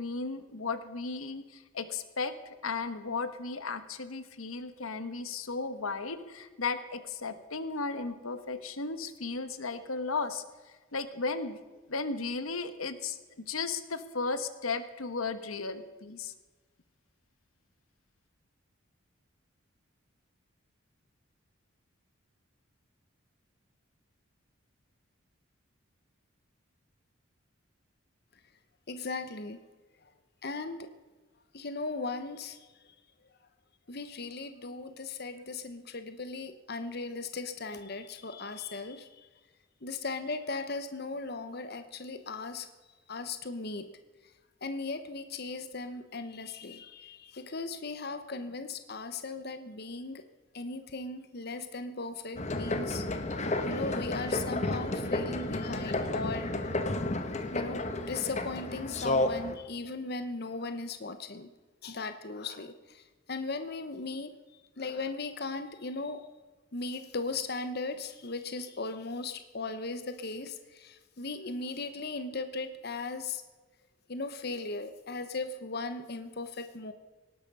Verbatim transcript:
between what we expect and what we actually feel can be so wide that accepting our imperfections feels like a loss. Like when when really it's just the first step toward real peace. Exactly. And you know, once we really do this set this incredibly unrealistic standards for ourselves, the standard that has no longer actually asked us to meet, and yet we chase them endlessly because we have convinced ourselves that being anything less than perfect means, you know, we are somehow failing behind or, you know, disappointing So, someone even when no one is watching that closely. And when we meet, like when we can't, you know, meet those standards, which is almost always the case, we immediately interpret as, you know, failure, as if one imperfect moment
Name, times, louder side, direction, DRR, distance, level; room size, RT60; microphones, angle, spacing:
voice 1, 0.0-2.3 2.6-10.4 10.9-11.6 11.9-13.2 13.5-16.3, left 4 dB, 85° left, 11 dB, 1.3 m, -35 dB
voice 2, 28.9-29.6 30.4-30.8 31.5-32.9 33.9-39.3 39.8-42.7 43.1-43.9 44.6-50.2 50.5-53.1 53.7-56.9 57.5-61.5 61.8-64.3 64.8-66.3 66.7-73.4 74.1-76.9, left 3 dB, 50° left, 9 dB, 0.9 m, -37 dB
sound 1, 52.4-59.6, left 2 dB, 35° left, 1.2 m, -32 dB
18.5 x 11.5 x 5.5 m, 1.3 s
head